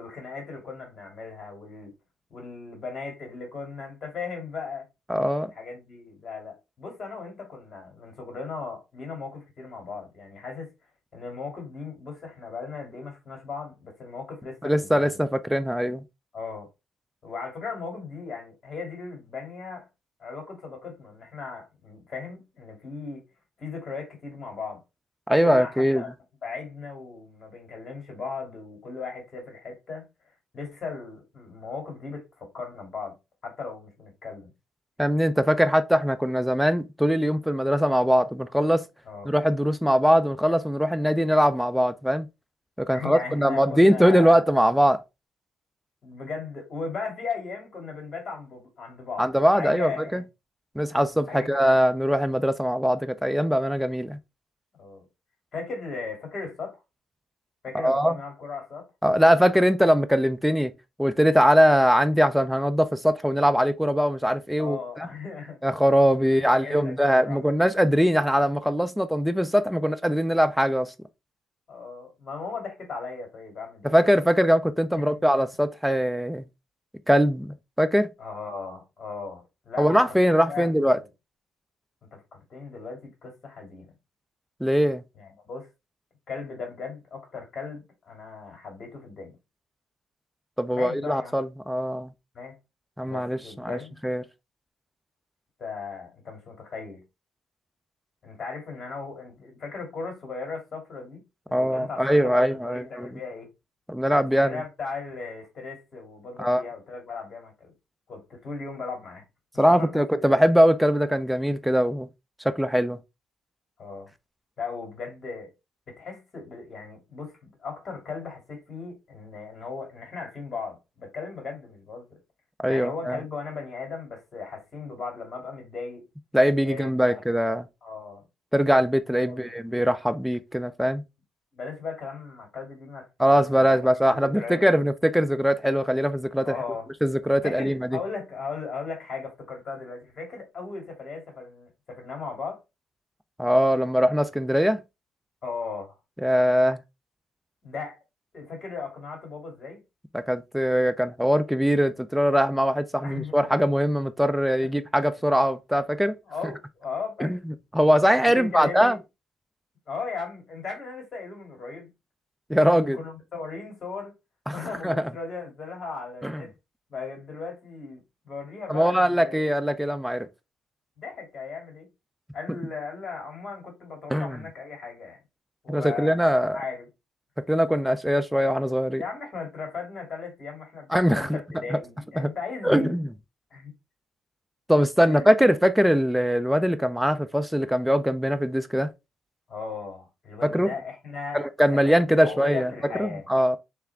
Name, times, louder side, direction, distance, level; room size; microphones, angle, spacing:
voice 1, 0.0-1.9 2.3-4.9 5.5-10.7 11.1-15.2 16.3-16.7 17.2-19.9 20.2-23.2 23.6-24.8 25.3-26.1 26.4-30.1 30.5-33.2 33.4-34.5 39.1-39.4 42.9-44.4 46.0-49.3 49.6-50.2 51.3-51.7 54.8-55.1 55.5-56.8 57.6-58.9 64.6-65.6 66.2-67.4 71.7-73.9 74.9-75.4 78.2-81.0 82.1-83.9 85.2-85.7 86.3-89.4 90.7-91.3 92.3-92.6 93.0-94.0 95.6-97.0 98.2-101.2 101.5-103.5 104.2-107.7 108.1-109.2 109.5-110.3 113.8-114.1 114.6-115.5 115.9-122.2 122.7-126.1 126.6-127.2 127.8-128.2 129.3-129.5 131.5-133.8 134.1-134.6 136.4-136.9 137.4-142.6 145.4-146.0 147.6-148.0 148.3-149.8 153.0-153.6 154.6-154.7 156.3-157.3 158.2-159.0 159.9-161.9 162.5-164.1 164.5-166.5 166.9-169.4 171.0-171.9 172.3-175.2 175.6-176.2 176.5-176.9 179.0-180.9 181.1-182.9 183.5-183.7 185.0-185.3 189.5-191.4 191.7-193.3, left 5 dB, 45° left, 2.3 m, -37 dB
voice 2, 5.1-5.5 14.6-16.0 25.3-26.0 35.0-38.8 39.2-42.3 42.8-45.0 49.2-50.2 50.8-54.2 57.8-58.2 59.0-60.7 61.0-65.1 65.6-70.9 73.8-76.4 77.1-78.1 79.8-81.0 84.6-85.0 90.6-92.1 93.0-94.2 101.5-103.1 103.9-104.6 106.4-106.6 109.6-112.1 112.4-113.0 122.6-123.2 126.3-127.7 128.5-131.0 133.2-136.5 137.0-138.0 143.4-144.8 146.2-146.8 150.1-156.1 157.2-159.0 162.5-163.0 164.5-164.9 166.2-166.4 168.7-170.3 174.1-174.4 175.7-176.6 177.5-179.0 180.9-181.4 181.7-181.8 182.2-182.3 182.6-183.1 184.7-188.9 190.4-190.7 191.3-192.7 193.0-193.6, equal, ahead, 0.5 m, -22 dB
3.5 x 3.4 x 3.3 m
cardioid pair, 90°, 0 cm